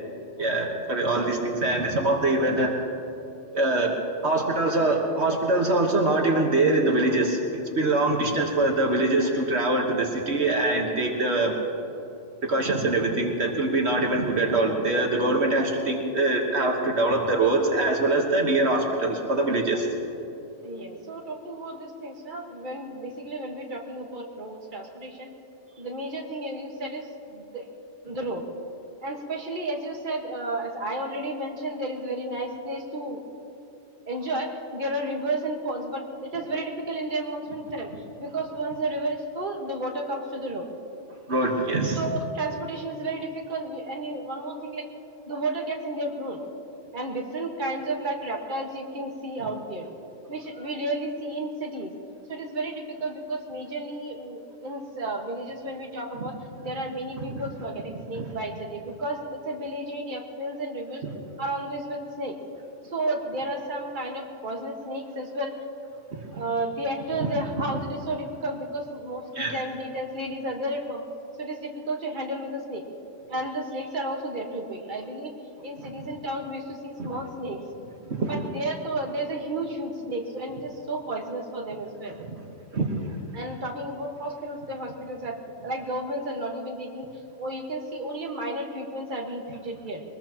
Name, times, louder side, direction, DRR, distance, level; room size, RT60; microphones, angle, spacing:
voice 1, 0.4-2.7 3.5-4.0 4.2-11.6 12.4-19.9 41.3-42.0 49.4-49.5 56.2-56.3 57.3-57.4 58.2-58.3 66.1-66.4 67.2-67.3 69.3-69.5 75.8-75.9 77.0-77.1 78.1-78.3 82.7-83.1, right 2 dB, 65° right, 1 dB, 1.7 m, -24 dB
voice 2, 20.6-25.3 25.8-27.7 28.0-28.4 29.0-33.2 34.1-37.9 38.2-40.7 42.0-44.9 45.3-46.4 46.9-49.9 50.3-51.9 52.3-56.3 56.6-61.0 61.4-62.4 62.8-65.6 66.3-71.0 71.4-72.8 73.3-75.3 75.6-77.6 78.3-82.2 83.3-87.1 87.4-90.0, right 1 dB, 45° right, 0 dB, 1.7 m, -32 dB
22.5 x 20.5 x 3.0 m, 2.9 s
omnidirectional pair, 1.2 m